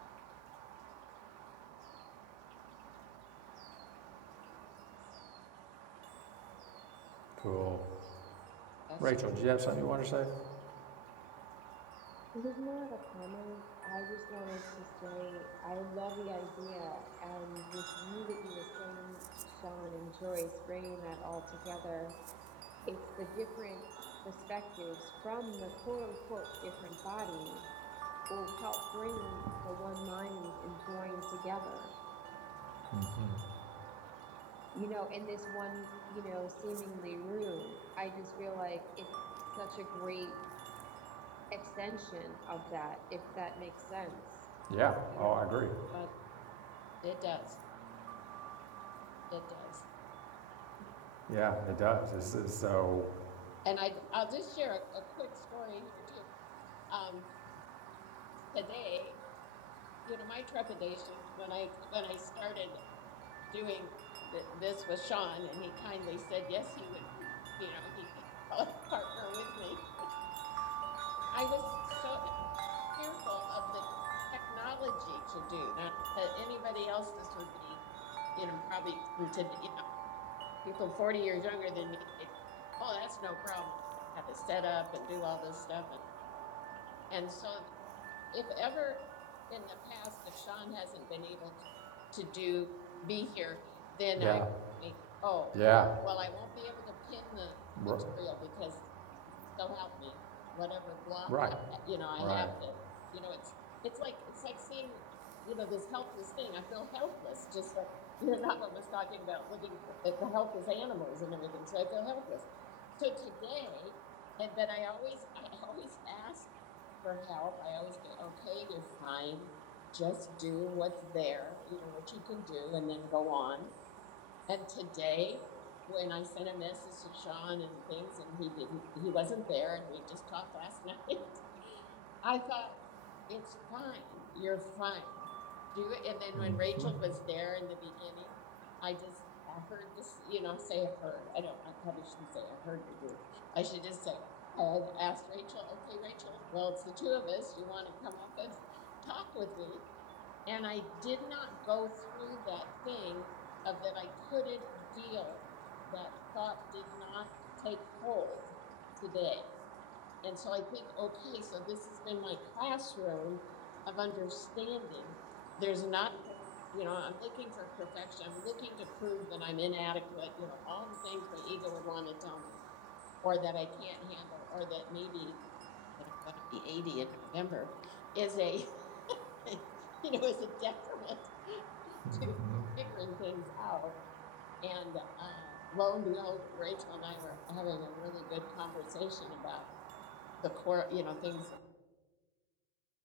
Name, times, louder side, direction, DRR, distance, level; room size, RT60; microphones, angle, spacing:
voice 1, 0.0-0.4 1.2-12.4 13.2-15.8 16.9-18.3 18.7-19.8 21.4-21.9 22.3-22.9 23.9-24.5 25.1-25.3 26.4-34.8 35.4-36.4 36.7-36.8 37.2-37.3 39.0-41.5 42.4-42.5 43.3-43.4 44.5-47.3 47.8-53.7 55.7-56.9 57.5-58.6 59.5-60.5 61.1-62.0 62.5-64.6 64.9-65.1 65.6-66.3 66.9-68.6 69.0-81.0 81.6-88.5 89.3-92.5 93.9-95.2 95.5-96.1 96.6-99.6 100.1-100.7 101.2-101.9 102.2-102.5 102.9-103.9 104.5-105.5 106.4-106.6 106.9-107.0 107.6-107.8 109.8-110.1 111.2-111.8 112.6-113.0 113.6-113.7 114.1-114.4 115.6-117.1 118.0-118.5 119.0-119.1 119.5-120.0 121.8-122.6 123.9-124.5 125.7-126.0 126.8-127.5 128.0-129.1 130.1-131.1 131.6-132.3 133.1-134.4 135.0-136.9 137.9-138.9 139.4-140.3 142.4-143.6 145.6-146.6 147.9-149.3 149.9-151.1 152.3-153.7 154.9-157.7 158.7-159.2 159.8-160.4 161.5-162.3 163.6-164.0 164.6-165.6 166.6-169.5 170.5-173.3 174.1-174.7 175.1-177.4 177.9-178.2 179.0-179.1 179.6-180.1 181.2-183.7 184.2-185.8 186.6-187.8 188.2-189.0 189.3-190.4, right 10 dB, 50° right, 8 dB, 1.3 m, -43 dB
voice 2, 12.3-22.2 22.9-23.8 24.2-27.7 28.3-31.9 34.7-39.1 39.6-40.3 41.5-44.2 45.1-45.4 56.0-56.1, right 2 dB, 5° right, 8 dB, 0.7 m, -45 dB
voice 3, 47.0-47.6 49.3-49.8 53.6-56.2 56.9-57.3 58.5-59.1 60.1-62.8 63.5-64.0 64.2-67.3 67.6-68.1 68.5-70.1 71.3-71.7 72.0-72.3 73.0-73.8 74.3-77.8 78.4-79.7 80.6-82.3 82.8-83.7 84.1-86.0 87.1-87.7 88.3-89.0 89.5-91.5 92.1-92.7 93.0-93.6 94.0-94.4 94.8-95.0 95.2-95.6 96.0-97.6 97.8-98.8 99.6-100.2 100.5-101.5 101.9-102.8 103.1-103.4 103.8-105.0 105.4-107.9 108.2-112.4 113.0-114.0 114.4-116.4 117.0-119.5 119.9-123.7 124.5-125.5 125.9-131.2 131.6-132.0 132.2-132.8 133.3-135.3 135.7-138.4 138.8-139.2 139.5-143.2 143.5-144.2 144.5-148.5 149.1-149.8 150.5-153.3 153.6-155.4 155.9-157.3 157.6-158.4 159.0-159.5 160.2-163.4 163.9-165.2 165.6-166.4 166.7-172.6 173.2-175.4 176.2-178.7 179.1-181.2 181.5-182.4 182.8-183.9 184.6-189.7 190.4-191.6, left 11 dB, 40° left, 15 dB, 0.7 m, -40 dB
19.5 x 13.5 x 2.4 m, 1.2 s
figure-of-eight pair, 100°, 29 cm